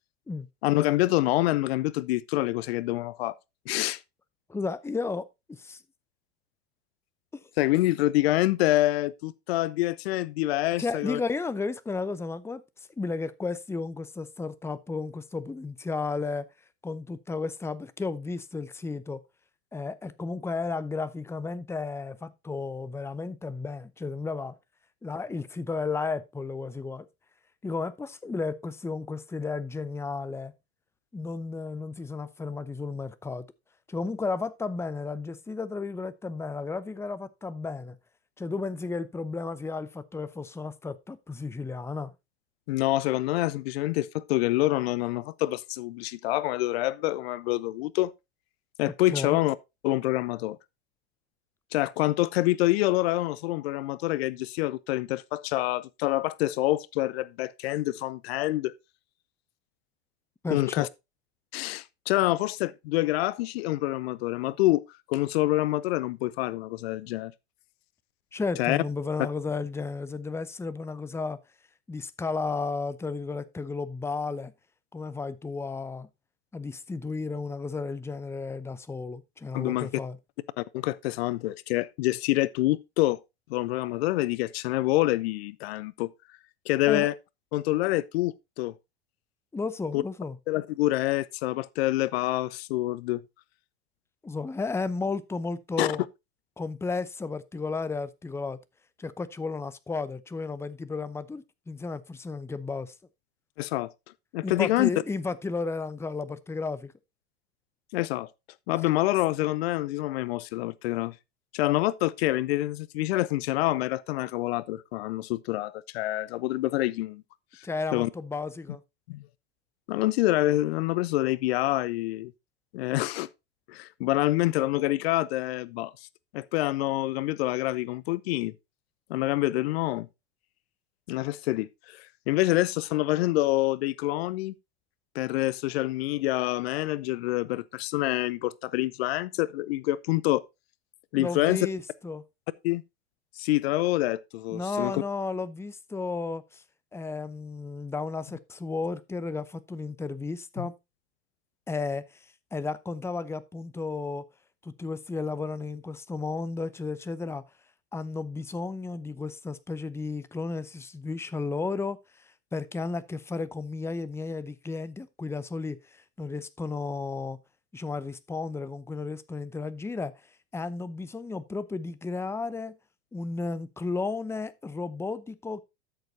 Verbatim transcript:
Mh. Hanno cambiato nome, hanno cambiato addirittura le cose che devono fare. Scusa, io ceh, quindi praticamente tutta direzione diversa ceh, dico, io non capisco una cosa, ma com'è possibile che questi con questa startup, con questo potenziale, con tutta questa perché ho visto il sito, e e comunque era graficamente fatto veramente bene, cioè sembrava la il sito della Apple quasi quasi. Dico: "Ma è possibile che questi con questa idea geniale non non si sono affermati sul mercato?" Cioè comunque era fatta bene, era gestita tra virgolette "bene", la grafica era fatta bene. Cioè tu pensi che il problema sia il fatto che fosse una startup siciliana? No, secondo me era semplicemente il fatto che loro non hanno fatto abbastanza pubblicità come dovrebbe come avrebbero dovuto, e poi Okay. c'avevano solo un programmatore. Cioè, a quanto ho capito io, loro avevano solo un programmatore che gestiva tutta l'interfaccia tutta la parte software, back-end, front-end. Un Perciò. cas c'erano forse due grafici e un programmatore, ma tu con un solo programmatore non puoi fare una cosa del genere. Certo che ceh non puoi fare una cosa del genere, se deve essere poi una cosa di scala, tra virgolette "globale", come fai tu a ad istituire una cosa del genere da solo? Cioè non lo puoi fare. Comunque è pesante, perché gestire tutto con un programmatore vedi che ce ne vuole di tempo, che Eh. deve controllare tutto. Lo so, Pure lo la parte so. della sicurezza, la parte delle password. Lo so, è è molto, molto complessa, particolare e articolato. Cioè qua ci vuole una squadra, ci vogliono venti programmatori tutti insieme e forse neanche basta. Esatto. E Infatti praticamente infatti loro era ancora la parte grafica. Esatto. Vabbè, ma loro secondo me non si sono mai mossi dalla parte grafica. ceh hanno fatto okay, l'intelligenza artificiale funzionava, ma in realtà è una cavolata per come l'hanno strutturata, ceh la potrebbe fare chiunque. ceh era Secon molto basica. Ma considera che hanno preso delle API e banalmente l'hanno caricata e basta. E poi hanno cambiato la grafica un pochino, hanno cambiato il nome. Una fesseria. Invece adesso stanno facendo dei cloni per social media manager, per persone importa per influencer, in cui appunto L'ho l'influencer visto. sì, te l'avevo detto forse. No, no, l'ho visto, ehm, da una sex worker che ha fatto un'intervista, e e raccontava che appunto tutti questi che lavorano in questo mondo, eccetera, eccetera, hanno bisogno di questa specie di clone che si sostituisce a loro, perché hanno a che fare con migliaia e migliaia di clienti a cui da soli non riescono, diciamo, a rispondere, con cui non riescono a interagire, e hanno bisogno proprio di creare un clone robotico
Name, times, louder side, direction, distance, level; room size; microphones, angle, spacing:
voice 1, 0.6-3.3 3.7-4.0 7.6-11.2 42.7-48.1 48.8-49.6 49.8-50.6 51.7-58.7 60.5-60.9 61.5-64.8 65.1-67.3 68.6-68.8 79.5-79.9 80.6-83.2 83.5-86.1 86.7-87.1 87.5-88.7 89.9-90.0 90.5-93.2 95.8-95.9 103.6-103.9 104.3-104.9 107.9-108.3 108.7-111.1 111.5-117.2 117.5-117.7 117.9-118.1 119.1-119.2 119.9-122.3 122.7-123.3 123.7-125.9 126.3-128.5 129.1-130.1 131.1-134.5 135.1-140.4 141.1-141.6 142.6-142.8 143.4-145.0 150.6-150.7, left 17 dB, 65° left, 0.7 m, -26 dB
voice 2, 4.5-5.8 7.3-7.4 10.8-12.6 13.0-16.5 16.8-19.2 19.7-24.6 25.0-27.1 27.6-30.5 31.1-33.5 33.9-38.0 38.4-42.1 49.1-49.4 60.4-60.9 68.3-71.4 71.9-74.5 74.9-76.1 76.5-80.2 86.9-87.1 89.5-90.4 94.2-96.1 96.6-98.6 99.0-102.9 104.4-106.9 117.6-118.8 141.2-142.2 144.5-146.6 146.9-150.7 151.7-152.2 152.5-154.2 154.6-157.4 157.9-167.4 167.7-170.1 170.5-172.7 173.1-175.6, left 4 dB, 10° left, 0.7 m, -33 dB
13.0 x 6.9 x 2.7 m
hypercardioid pair, 90°, 34 cm